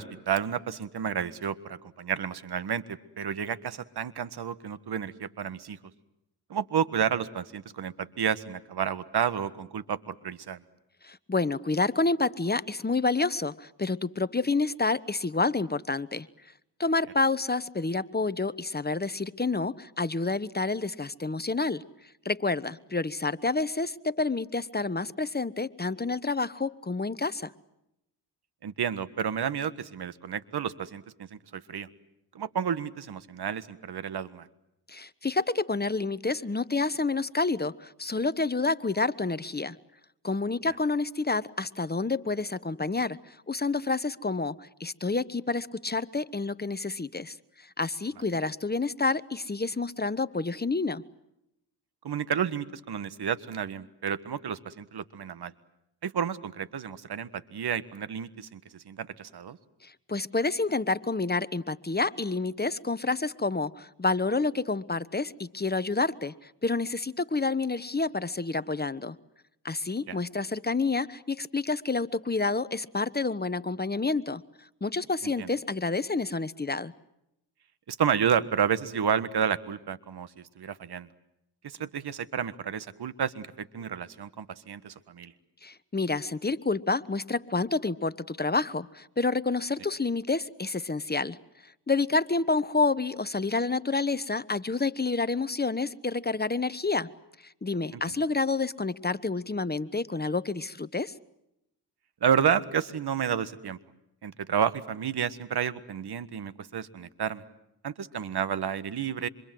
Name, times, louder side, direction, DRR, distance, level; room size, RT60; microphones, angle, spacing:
voice 1, 0.0-5.8 6.5-10.6 28.6-31.9 32.3-34.5 52.0-55.5 56.0-58.6 58.8-59.6 70.1-70.2 75.2-75.5 77.9-81.1 81.6-85.3 97.9-98.2 102.2-103.8 104.2-107.4 107.8-109.3, right 8 dB, 60° right, 15 dB, 1.6 m, -31 dB
voice 2, 11.0-16.3 16.8-21.8 22.2-27.5 34.9-39.8 40.2-47.3 47.8-51.0 59.8-69.2 69.6-74.4 74.8-76.9 85.6-91.4 91.9-97.1 97.6-101.1, left 3 dB, 20° left, 15 dB, 1.1 m, -29 dB
27.0 x 26.5 x 7.8 m, 0.83 s
cardioid pair, 60°, 43 cm